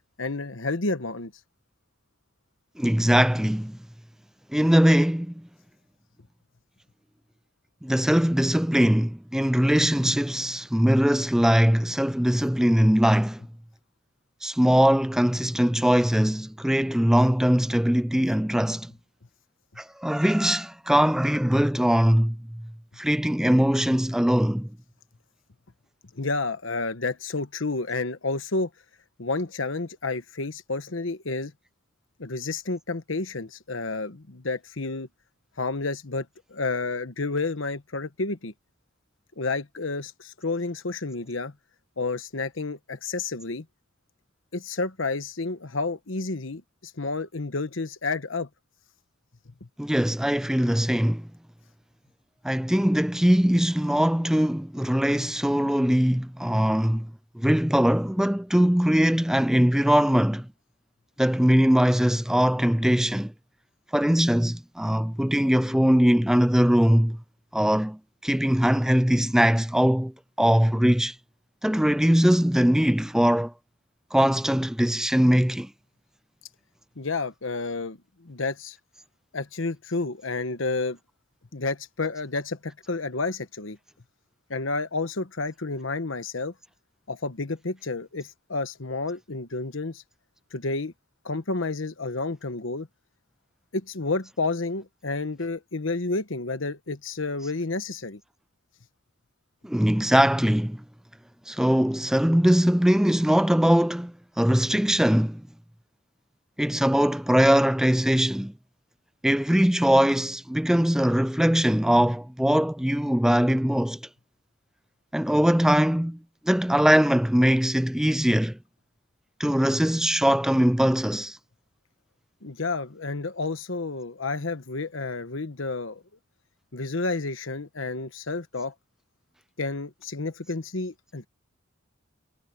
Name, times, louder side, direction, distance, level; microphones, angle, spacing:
voice 1, 0.2-1.3 26.1-28.7 29.2-31.5 32.2-35.1 35.6-38.5 39.4-41.5 42.0-43.7 44.5-48.5 77.0-78.8 79.3-81.0 81.5-83.8 84.5-86.5 87.1-90.0 90.5-90.9 91.2-92.9 93.7-98.2 122.4-126.0 126.7-128.7 129.6-131.3, left 3 dB, 80° left, 1.2 m, -30 dB
voice 2, 2.8-3.8 4.5-5.5 7.8-13.4 14.4-18.9 19.8-22.7 23.0-24.7 49.8-51.3 52.4-57.1 57.3-60.5 61.2-63.3 63.9-67.2 67.5-71.2 71.6-73.5 74.1-75.7 99.6-100.8 101.5-105.4 106.6-108.5 109.2-114.0 115.1-116.2 116.4-118.6 119.4-121.4, equal, 5° right, 0.3 m, -21 dB
head